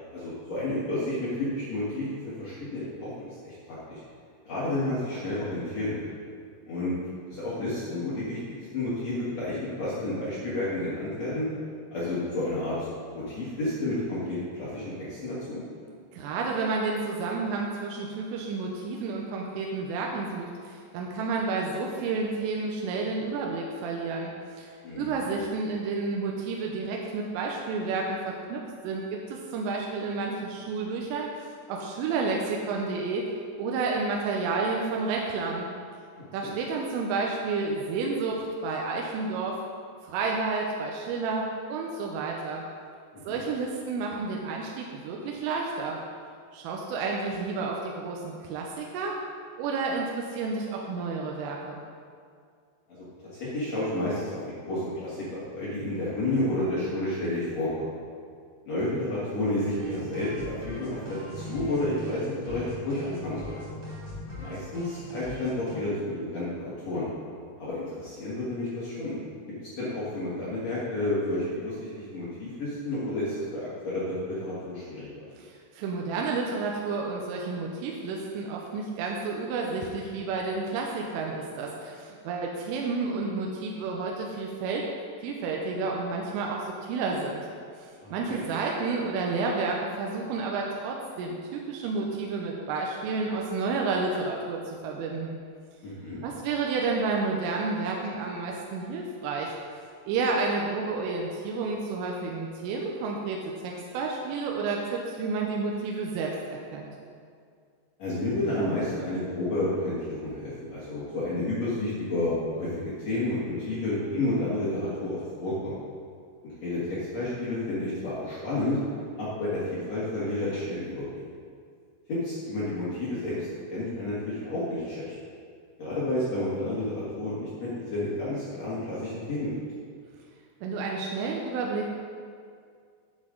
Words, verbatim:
Also so eine Übersicht mit typischen Motiven für verschiedene Epochen ist echt praktisch, gerade wenn man sich schnell orientieren will. Und gibt es auch Listen, wo die wichtigsten Motive gleich mit passenden Beispielwerken genannt werden? Also so eine Art Motivliste mit konkreten klassischen Texten dazu? Gerade wenn man den Zusammenhang zwischen typischen Motiven und konkreten Werken sucht, dann kann man bei so vielen Themen schnell den Überblick verlieren. Mhm. Übersichten, in denen Motive direkt mit Beispielwerken verknüpft sind, gibt es zum Beispiel in manchen Schulbüchern, auf schülerlexikon punkt de oder in Materialien von Reklam. Da steht dann zum Beispiel Sehnsucht bei Eichendorff, Freiheit bei Schiller und so weiter. Solche Listen machen den Einstieg wirklich leichter. Schaust du eigentlich lieber auf die großen Klassiker oder interessieren dich auch neuere Werke? Also tatsächlich schaue ich meistens auf die großen Klassiker, weil die in der Uni oder der Schule ständig vorkommen. Neue Literatur lese ich eher selten, dafür komme ich dazu oder ich weiß nicht bereits, wo ich anfangen soll. Meistens greife ich dann doch wieder zu bekannten Autoren. Aber interessieren würde mich das schon. Gibt es denn auch für moderne Werke solche übersichtlichen Motivlisten oder ist es bei aktueller Literatur schwieriger? Für moderne Literatur und solche Motivlisten oft nicht ganz so übersichtlich wie bei den Klassikern ist das, weil Themen und Motive heute vielfält- vielfältiger und manchmal auch subtiler sind. Manche Seiten oder Lehrwerke versuchen aber trotzdem typische Motive mit Beispielen aus neuerer Literatur zu verbinden. Mhm. Was wäre dir denn bei modernen Werken am meisten hilfreich? Eher eine grobe Orientierung zu häufigen Themen, konkrete Textbeispiele oder Tipps, wie man die Motive selbst erkennt? Also mir würde am meisten eine grobe Orientierung helfen, also so eine Übersicht über häufige Themen und Motive, die in moderner Literatur oft vorkommen. Konkrete Textbeispiele finde ich zwar auch spannend, aber bei der Vielfalt verliere ich schnell den Überblick. Tipps, wie man die Motive selbst erkennt, wären natürlich auch nicht schlecht. Gerade weil es bei moderner Literatur nicht mehr diese ganz klaren klassischen Themen gibt. Wenn du einen schnellen Überblick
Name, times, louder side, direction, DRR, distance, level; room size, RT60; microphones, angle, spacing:
voice 1, 0.1-4.0 4.4-6.1 6.7-6.9 7.3-8.4 8.7-11.5 11.9-12.9 13.1-15.6 24.8-25.2 36.1-36.3 43.1-43.4 52.9-57.9 58.6-63.6 64.4-67.1 67.6-69.2 69.6-75.1 88.0-88.4 95.8-96.2 108.0-115.8 116.6-118.8 119.2-121.2 122.1-125.1 125.8-129.6, left 1 dB, 60° left, -10 dB, 1.7 m, -31 dB
voice 2, 16.1-24.3 24.6-35.7 36.3-39.6 40.0-42.6 43.3-46.0 46.5-49.2 49.6-51.8 75.4-84.9 85.2-87.5 87.8-95.4 96.2-99.6 100.1-103.4 103.6-106.9 130.6-131.9, right 4 dB, 85° right, -1 dB, 3.3 m, -30 dB
sound 1, 59.8-65.7, equal, 50° right, 1.2 m, -40 dB
9.7 x 8.6 x 3.8 m, 2.2 s
omnidirectional pair, 5.8 m